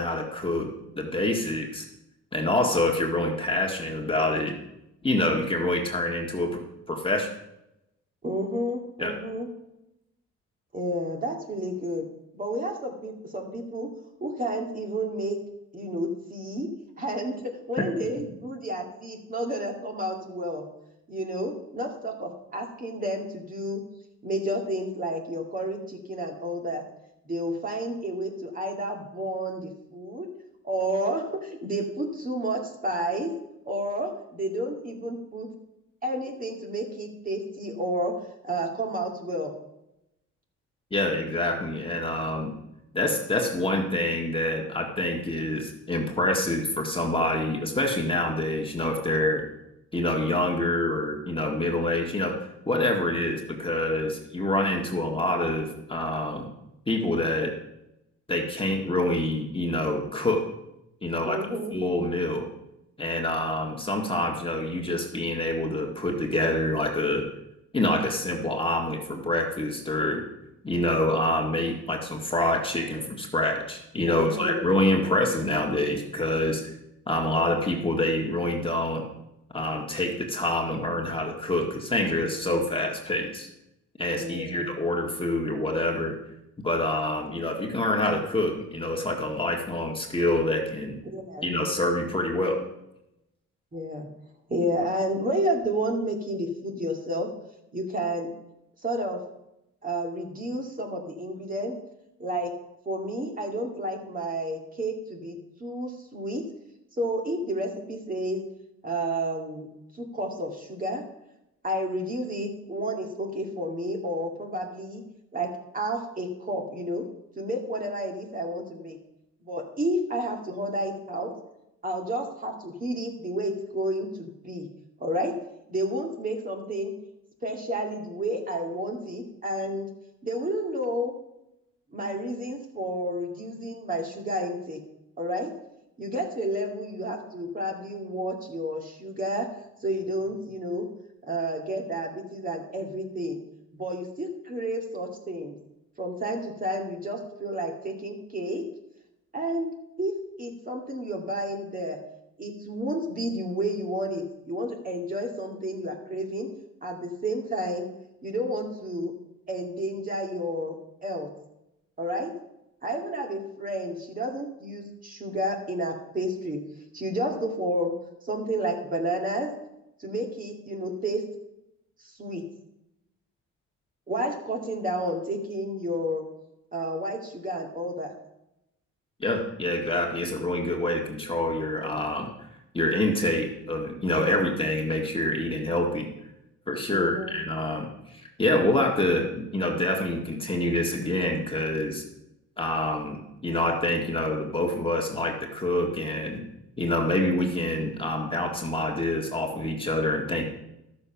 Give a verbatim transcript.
how to cook, the basics. And also, if you're really passionate about it, you know, you can really turn it into a p- profession. Mm-hmm. Yeah. Mm-hmm. Yeah, that's really good. But we have some people, some people who can't even make, you know, tea, and when they do their tea, it's not gonna come out well. You know, not to talk of asking them to do major things like your curry chicken and all that. They'll find a way to either burn the food, or they put too much spice, or they don't even put anything to make it tasty or uh, come out well. Yeah, exactly. And um, that's that's one thing that I think is impressive for somebody, especially nowadays, you know, if they're, you know, younger or, you know, middle age, you know, whatever it is, because you run into a lot of um, people that they can't really, you know, cook, you know, like a Mm-hmm. full meal. And um, sometimes, you know, you just being able to put together like a, you know, like a simple omelet for breakfast, or, you know, um, make like some fried chicken from scratch. You know, it's like Mm-hmm. really impressive nowadays because um, a lot of people, they really don't um, take the time to learn how to cook because things are just so fast paced and it's easier to order food or whatever. But um, you know, if you can learn how to cook, you know, it's like a lifelong skill that can, Yeah. you know, serve you pretty well. Yeah, yeah. And when you're the one making the food yourself, you can sort of uh, reduce some of the ingredients. Like for me, I don't like my cake to be too sweet. So if the recipe says um, two cups of sugar, I reduce it. One is okay for me, or probably like half a cup, you know, to make whatever it is I want to make. But if I have to order it out, I'll just have to heat it the way it's going to be. All right. They won't make something specially the way I want it, and they wouldn't know my reasons for reducing my sugar intake. All right. You get to a level you have to probably watch your sugar so you don't, you know, uh, get diabetes and everything. But you still crave such things. From time to time, you just feel like taking cake. And if it's something you're buying there, it won't be the way you want it. You want to enjoy something you are craving. At the same time, you don't want to endanger your health. All right. I even have a friend, she doesn't use sugar in her pastry. She'll just go for something like bananas to make it, you know, taste sweet, while cutting down on taking your uh, white sugar and all that. Yeah, yeah, exactly. It's a really good way to control your um your intake of, you know, everything and make sure you're eating healthy for sure. Mm-hmm. And um yeah, we'll have to, you know, definitely continue this again because um, you know, I think, you know, both of us like to cook and, you know, maybe we can um bounce some ideas off of each other and think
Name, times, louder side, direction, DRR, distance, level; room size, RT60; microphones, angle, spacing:
voice 1, 0.0-1.9 2.3-4.6 5.0-6.6 6.9-7.3 9.0-9.2 40.9-42.6 42.9-49.4 49.9-56.5 56.9-57.6 58.3-60.5 61.0-62.5 63.0-67.3 67.7-70.3 70.6-76.7 77.1-79.0 79.5-83.5 84.0-86.2 86.6-91.0 91.4-92.7 179.2-182.3 182.7-186.1 186.7-192.0 192.6-196.4 196.8-200.5, left 1 dB, 15° left, 1 dB, 1.8 m, -26 dB
voice 2, 8.2-9.5 10.7-12.1 12.3-13.9 14.2-15.4 15.7-16.7 17.0-20.7 21.1-23.8 24.2-26.8 27.3-30.3 30.6-33.3 33.6-35.5 36.0-38.1 38.4-39.5 61.3-61.8 74.1-74.7 84.2-84.6 91.1-91.5 93.7-94.1 94.5-97.3 97.7-98.3 98.8-99.2 99.8-101.8 102.2-102.5 102.9-106.4 107.0-108.4 108.8-109.7 110.0-111.0 111.6-115.0 115.3-117.1 117.4-119.0 119.4-121.3 121.8-124.7 125.0-125.3 125.7-126.9 127.4-129.9 130.2-131.1 131.9-134.8 135.2-135.5 136.0-139.5 139.8-140.9 141.2-143.4 143.7-145.6 146.0-148.6 149.3-152.0 152.4-156.5 156.8-157.9 158.2-159.1 159.5-160.8 161.0-161.3 162.0-162.3 162.8-166.6 166.9-167.9 168.2-169.5 170.0-171.2 172.0-172.4 174.1-176.3 176.7-178.1 186.9-187.4, right 1 dB, 30° right, 2 dB, 2.2 m, -31 dB
12.5 x 6.8 x 5.8 m, 0.85 s
cardioid pair, 90°, 30 cm